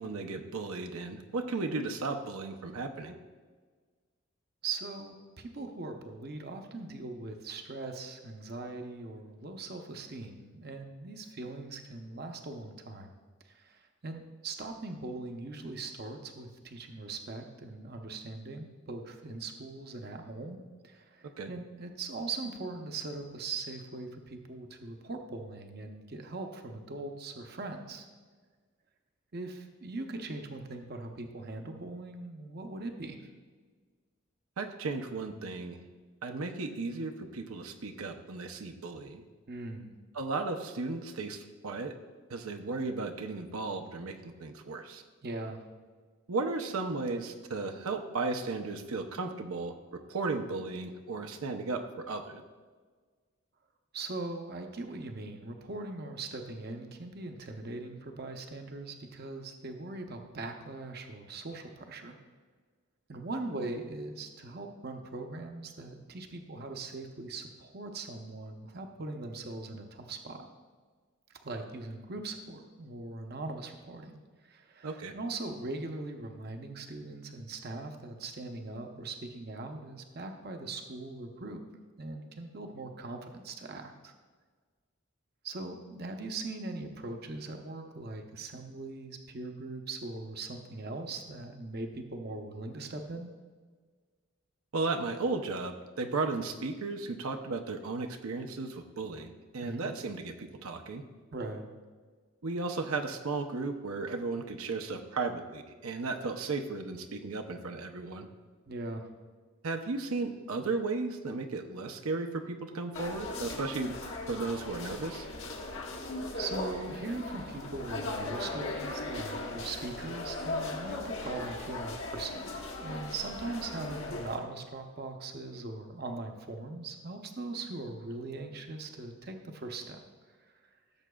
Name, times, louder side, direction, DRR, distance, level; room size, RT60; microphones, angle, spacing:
voice 1, 0.0-3.2 21.4-21.5 34.6-35.8 36.2-39.2 40.1-41.9 42.3-45.0 46.3-52.4 74.8-75.1 94.7-101.0 102.4-108.3 109.6-114.0 114.3-115.3, right 3 dB, 85° right, 4 dB, 0.7 m, -35 dB
voice 2, 4.6-13.1 13.4-28.1 29.3-33.3 39.5-39.9 45.2-45.6 53.9-62.2 63.1-70.4 71.4-74.9 75.1-81.6 82.0-84.1 85.4-93.3 99.6-99.9 101.3-101.7 108.7-109.0 116.4-122.5 122.8-130.0, right 3 dB, 45° right, 4 dB, 0.7 m, -40 dB
sound 1, 112.9-124.3, left 2 dB, 75° left, 1.4 m, -38 dB
16.0 x 7.3 x 2.3 m, 1.5 s
head